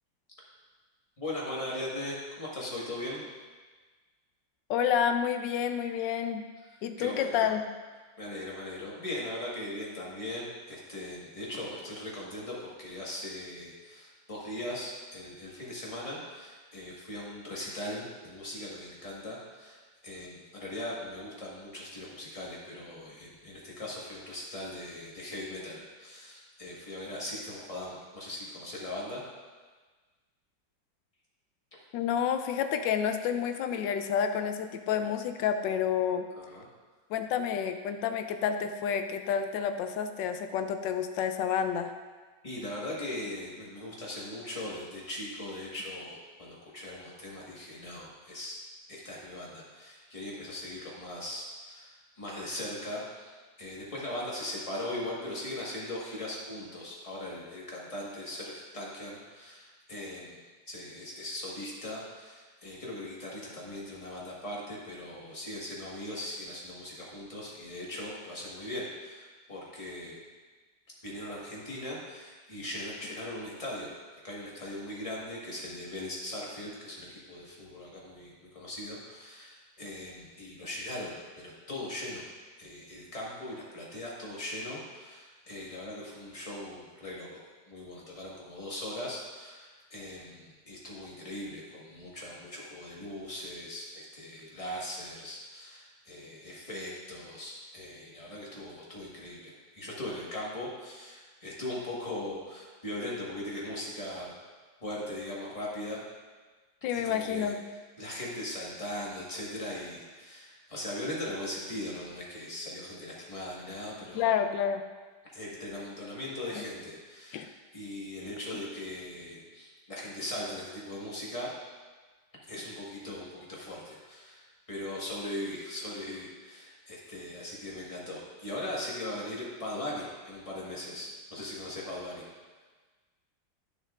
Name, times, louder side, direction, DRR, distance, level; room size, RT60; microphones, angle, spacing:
voice 1, 1.2-3.2 6.7-7.5 8.2-29.2 31.7-31.8 36.3-36.7 42.4-48.6 48.9-70.2 71.0-73.9 74.2-82.2 82.6-87.4 87.7-104.3 104.8-106.0 106.9-107.5 108.0-114.3 115.3-121.5 122.5-124.4 124.7-132.2, left 1 dB, 20° left, -5 dB, 1.4 m, -39 dB
voice 2, 4.7-6.4 6.8-7.7 31.9-36.3 37.1-41.9 106.8-107.6 114.1-114.8 116.5-116.7 117.3-117.5, left 8 dB, 85° left, 8 dB, 1.3 m, -29 dB
11.0 x 6.6 x 2.5 m, 1.4 s
omnidirectional pair, 1.9 m